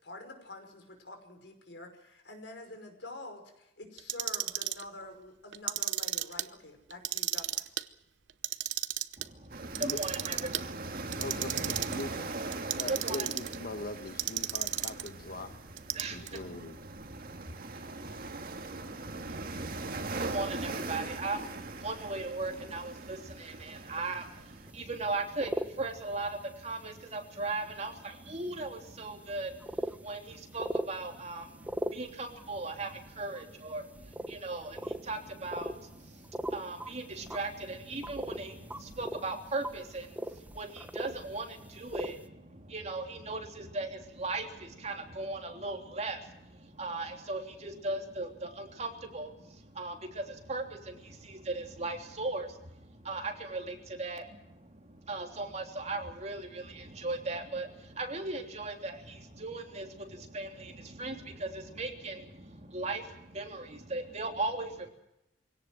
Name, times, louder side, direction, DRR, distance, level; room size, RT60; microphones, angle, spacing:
voice 1, 0.0-7.8, left 2 dB, 75° left, 5 dB, 5.3 m, -47 dB
Clock, 4.0-4.8 5.5-6.4 6.9-7.8 8.3-9.2 9.8-10.6 11.1-12.0 12.5-13.6 14.2-15.1 15.8-16.4, right 13 dB, 80° right, 0.8 m, -33 dB
voice 2, 9.2-11.2 12.6-13.3 14.4-15.4 15.9-16.2 17.8-64.9, right 2 dB, 40° right, 3 dB, 3.3 m, -38 dB
sound 1, 9.5-24.7, right 2 dB, 55° right, 2.2 m, -40 dB
voice 3, 11.2-12.4 12.7-15.5 16.1-16.8, left 2 dB, 55° left, 6 dB, 1.4 m, -41 dB
sound 2, 24.7-24.8 25.1-25.7 26.2-26.4 27.0-27.1 28.0-28.1 28.6-28.7 29.3-29.4 29.6-30.0 30.5-31.0 31.4-32.4 32.8-33.4 33.9-34.4 34.6-35.0 35.5-35.9 36.2-36.9 37.2-38.4 38.7-41.6 41.9-42.2, right 1 dB, 10° right, 0.9 m, -38 dB
24.0 x 17.5 x 7.7 m, 0.85 s
head